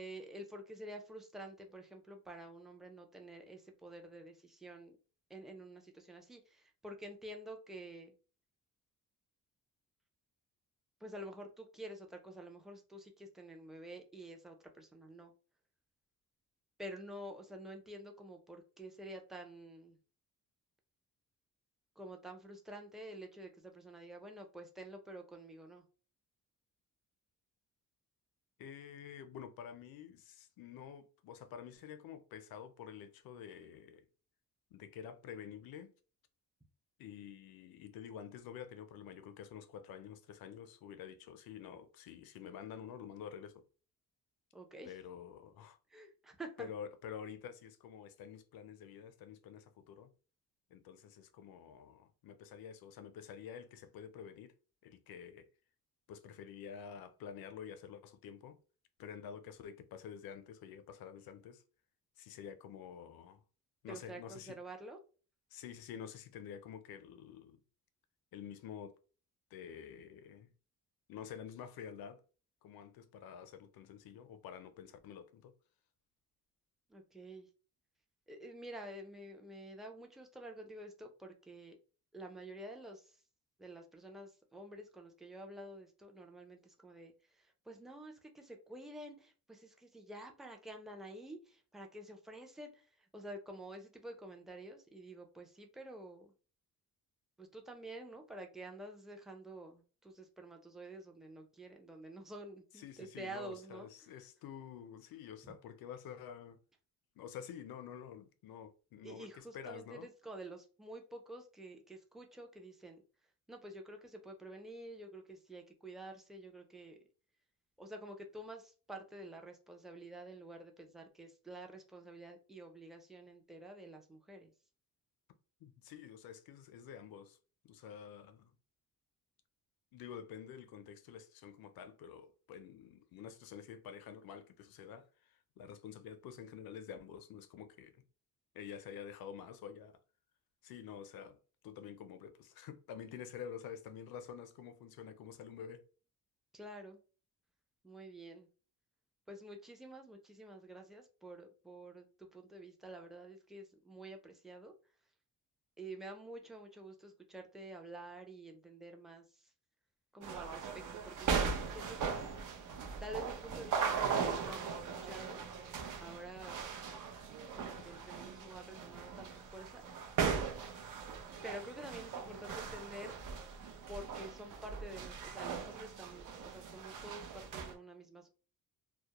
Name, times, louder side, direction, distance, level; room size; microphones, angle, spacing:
voice 1, 0.0-5.0 5.3-8.1 11.0-15.3 16.8-20.0 22.0-25.8 44.5-45.0 45.9-46.7 63.9-65.0 76.9-77.5 78.3-81.8 82.1-83.2 83.6-96.3 97.4-103.9 105.4-105.6 109.0-113.0 113.5-117.0 117.8-124.5 146.5-147.0 147.8-148.5 149.3-154.7 155.8-159.5 160.1-162.3 163.0-165.4 166.0-166.6 167.5-169.8 171.4-173.1 173.9-178.3, right 1 dB, ahead, 0.4 m, -49 dB
voice 2, 28.6-34.1 34.7-35.9 37.0-43.6 44.8-45.8 46.6-50.1 50.7-54.5 54.8-55.5 56.1-58.6 59.0-61.6 62.2-63.4 63.8-64.6 65.5-67.6 68.3-68.9 69.5-70.5 71.1-72.2 72.6-75.5 102.7-106.6 107.2-110.1 125.6-127.4 127.6-128.5 129.9-138.0 138.5-140.0 140.6-145.8, left 8 dB, 75° left, 0.5 m, -49 dB
sound 1, 160.2-177.7, right 6 dB, 60° right, 0.6 m, -39 dB
2.2 x 2.0 x 2.8 m
cardioid pair, 80°, 36 cm